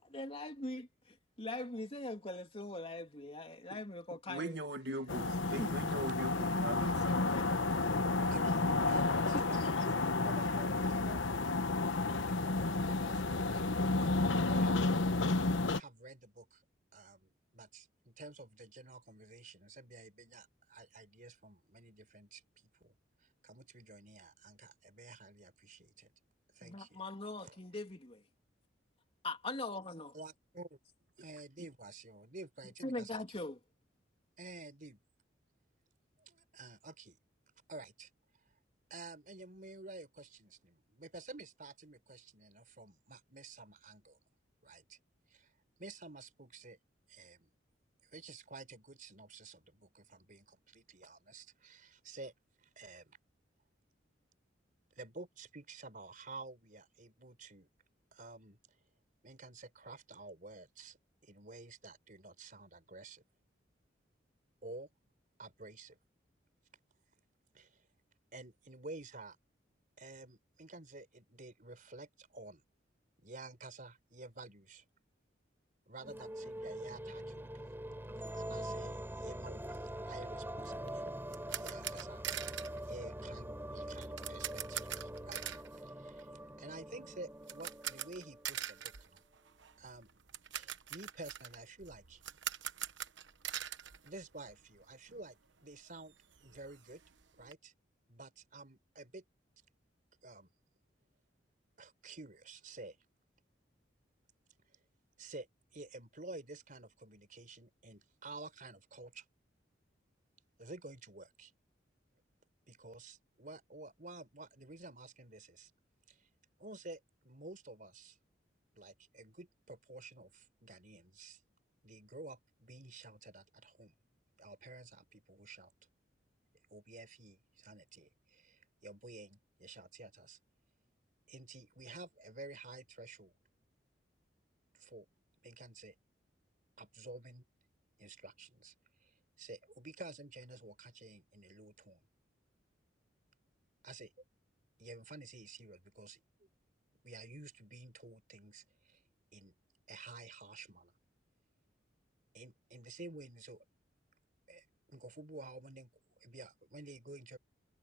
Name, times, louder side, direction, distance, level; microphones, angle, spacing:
voice 1, 0.1-4.6 5.4-5.7 6.8-6.9 7.3-7.5 9.3-9.7 26.6-28.2 29.2-30.1 32.8-33.6, left 2 dB, 30° left, 2.9 m, -42 dB
voice 2, 4.3-7.2, right 1 dB, 60° right, 1.8 m, -41 dB
sound 1, 5.1-15.8, left 3 dB, 90° left, 1.1 m, -31 dB
voice 3, 8.3-9.6 9.8-11.6 12.1-15.0 15.7-16.6 16.9-22.4 22.8-23.0 23.2-26.1 26.5-27.0 27.4-27.6 30.1-30.8 31.2-33.2 34.4-35.0 36.2-37.2 37.7-38.1 38.9-44.2 44.6-45.0 45.3-45.5 45.8-46.8 47.1-47.5 48.0-52.3 52.6-53.2 54.9-57.7 58.1-58.6 59.2-61.0 61.2-63.2 64.6-64.9 65.4-66.0 67.5-67.8 68.3-69.4 70.0-72.6 73.2-74.8 75.9-77.7 78.3-81.2 81.6-82.2 82.8-89.2 89.8-90.1 90.5-92.2 94.0-95.4 95.6-96.1 96.4-97.0 97.4-97.7 98.1-99.2 100.2-100.5 101.8-103.0 105.2-105.5 105.7-109.2 110.6-111.5 112.7-115.7 116.1-116.2 116.6-118.2 118.7-121.4 121.8-123.9 124.4-125.7 126.7-130.4 131.3-133.3 134.7-135.1 135.4-135.9 136.8-137.4 138.0-138.7 139.0-139.1 139.4-142.0 143.8-144.1 144.8-146.2 147.0-149.0 149.3-149.5 149.9-150.9 152.3-153.6 154.5-155.9 156.2-157.4, right 2 dB, 45° right, 4.2 m, -51 dB
sound 2, 76.0-88.9, right 1 dB, 10° right, 5.5 m, -44 dB
sound 3, 80.9-94.8 95.1-95.2 95.6-95.7 96.0-97.5, right 11 dB, 75° right, 1.2 m, -44 dB
head